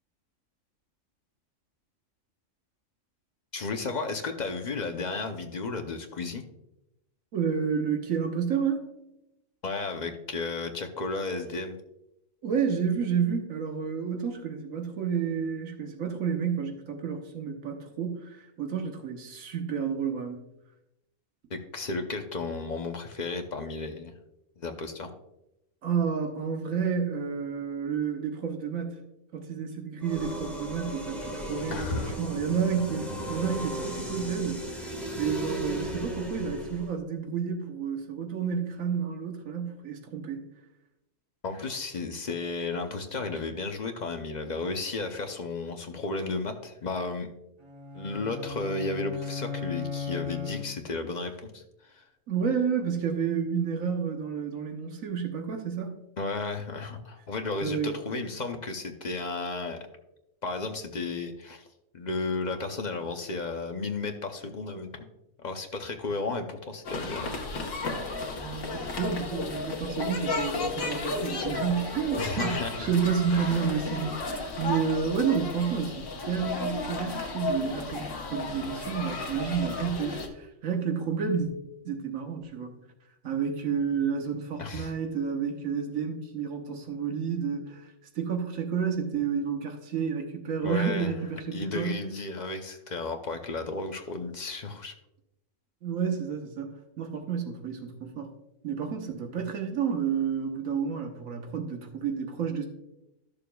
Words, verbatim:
Je voulais savoir, est-ce que tu as vu la dernière vidéo là, de Squeezie? Euh, le qui est l'imposteur là? Ouais, avec euh, Tiakola S D M. Ouais, j'ai vu, j'ai vu. Alors euh, autant je connaissais pas trop les, je connaissais pas trop les mecs. Enfin, j'écoute un peu leur son, mais pas trop. Autant je les trouvais super drôles vraiment. Et c'est lequel ton moment préféré parmi les, les imposteurs? Ah, en vrai, euh, le- les profs de maths, quand ils essaient de griller les profs de maths, mais ça me fait trop rire. Franchement, il y en a un qui est, il y en a un qui est trop dead. Et genre, euh, je sais pas pourquoi ils arrivent toujours à se débrouiller pour euh, se retourner le crâne l'un l'autre là pour et se tromper. En plus, c'est c'est- l'imposteur, il avait bien joué quand même. Il avait réussi à faire son, son problème de maths. Bah, euh, l'autre, euh, il y avait le professeur qui, lui- qui avait dit que c'était la bonne réponse. Ouais, ouais, ouais, parce qu'il y avait une erreur euh, dans le, dans l'énoncé ou je sais pas quoi, c'est ça? Ouais, ouais. En fait, le résultat Ouais. trouvé, il me semble que c'était un. Par exemple, c'était le la personne, elle avançait à mille mètres par seconde, admettons. Alors, c'est pas très cohérent et pourtant, c'était la bonne réponse. Ouais, pourtant, mille mètres par seconde, ça fait, ça fait vingt mètres par seconde. Je sais pas si très bien, mais si. Mais euh, ouais, non, franchement, ils sont tellement inspirés, surtout de- les personnes qui posent des émissions. Genre, t'imagines, rien que, les, rien que les problèmes, ils, ils étaient marrants, tu vois. Avec euh, la zone Fortnite, euh, avec euh, S D M qui rentre dans son bolide. euh, C'était quoi pour Chacola? C'était euh, il va au quartier, il récupère, il Ouais, récupère je sais plus il quoi. devait dire avec, c'était un rapport avec la drogue, je crois, de dix jours. je- Ouais, c'est ça, c'est ça. Non, franchement, ils sont trop, ils sont trop forts. Mais par contre, ça doit pas être évident, euh, au bout d'un moment, là, pour la prod, de trouver des proches de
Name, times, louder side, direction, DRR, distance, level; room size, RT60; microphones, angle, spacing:
voice 1, 3.5-6.4 9.6-11.8 21.5-24.1 24.6-25.1 31.7-32.2 41.4-47.3 47.9-52.0 56.2-59.9 60.4-61.7 61.9-64.9 65.4-67.6 72.2-72.8 73.3-73.6 84.6-84.9 90.6-91.1 91.5-94.9, left 3 dB, 45° left, 5 dB, 0.7 m, -33 dB
voice 2, 7.3-8.9 12.4-20.4 25.8-29.0 29.3-34.9 35.2-40.4 52.3-56.0 57.6-58.0 68.4-81.5 81.8-82.8 83.2-87.9 88.1-92.0 95.8-98.3 98.6-102.7, right 6 dB, 90° right, 4 dB, 1.4 m, -30 dB
sound 1, 30.0-36.9, right 1 dB, ahead, 1.3 m, -36 dB
sound 2, 47.6-51.1, left 6 dB, 25° right, 0.8 m, -36 dB
sound 3, 66.8-80.3, left 3 dB, 90° left, 1.6 m, -34 dB
13.0 x 6.7 x 2.3 m, 0.88 s
omnidirectional pair, 1.4 m